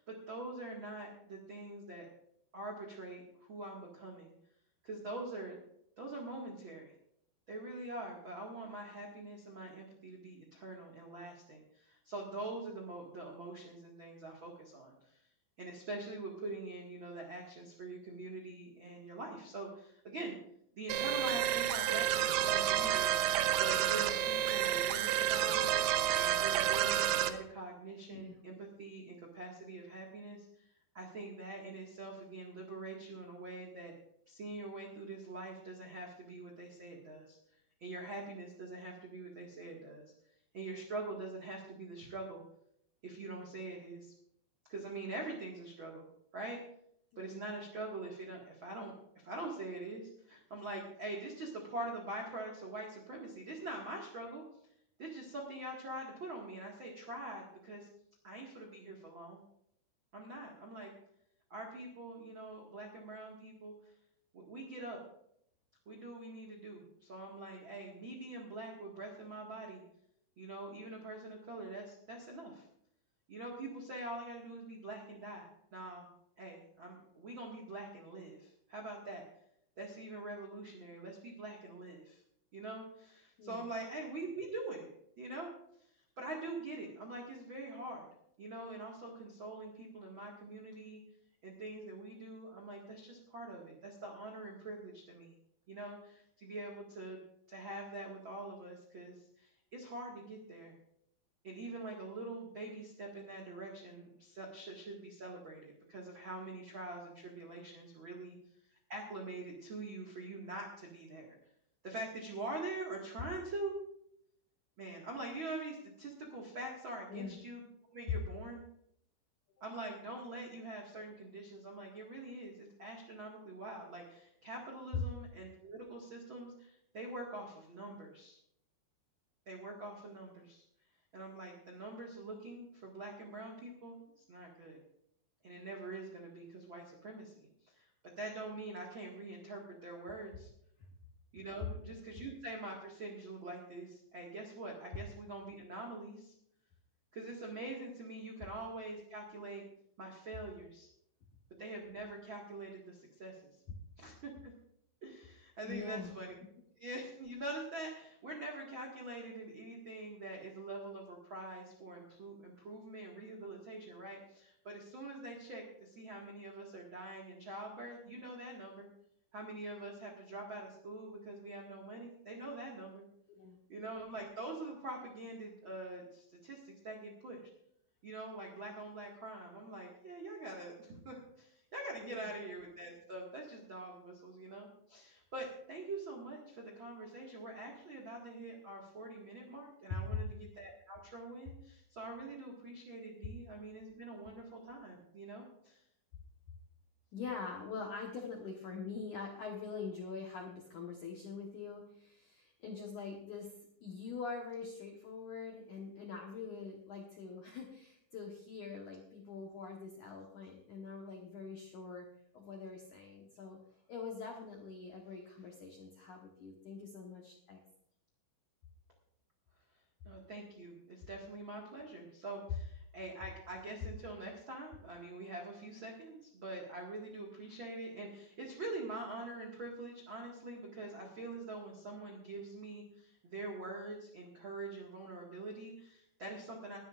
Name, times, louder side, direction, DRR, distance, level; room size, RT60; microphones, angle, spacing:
voice 1, 0.0-2.1 2.5-4.3 4.8-5.6 6.0-6.9 7.5-15.2 15.6-20.4 20.7-34.0 34.3-37.4 37.8-40.0 40.5-42.4 43.0-44.1 44.7-46.1 46.3-46.6 47.1-54.4 55.0-57.9 58.2-59.4 60.1-60.9 61.5-63.7 64.3-65.0 65.8-69.8 70.4-72.6 73.3-76.1 76.4-79.2 79.8-82.2 82.5-84.9 85.2-85.5 86.2-88.1 88.4-91.0 91.4-95.3 95.7-97.2 97.5-100.7 101.4-108.4 108.7-111.3 111.8-113.7 114.8-118.6 119.6-128.4 129.4-130.6 131.1-134.8 135.4-137.5 137.7-137.9 138.2-140.5 141.3-146.3 147.1-149.6 150.0-150.9 151.6-153.5 154.0-154.5 155.0-156.3 156.8-168.9 169.3-173.0 173.7-177.4 178.0-195.8 220.0-236.8, right 2 dB, 70° right, -1 dB, 1.1 m, -44 dB
sound 1, 20.9-27.3, right 12 dB, 90° right, 3.4 m, -30 dB
voice 2, 47.1-47.5 83.4-83.7 117.1-117.4 124.9-125.0 155.6-156.1 173.4-173.6 182.0-182.3 189.9-190.2 197.1-203.5 203.8-212.1 212.3-213.6 213.9-217.6, left 5 dB, 75° left, 0 dB, 1.8 m, -44 dB
20.5 x 12.5 x 2.5 m, 0.72 s
omnidirectional pair, 5.6 m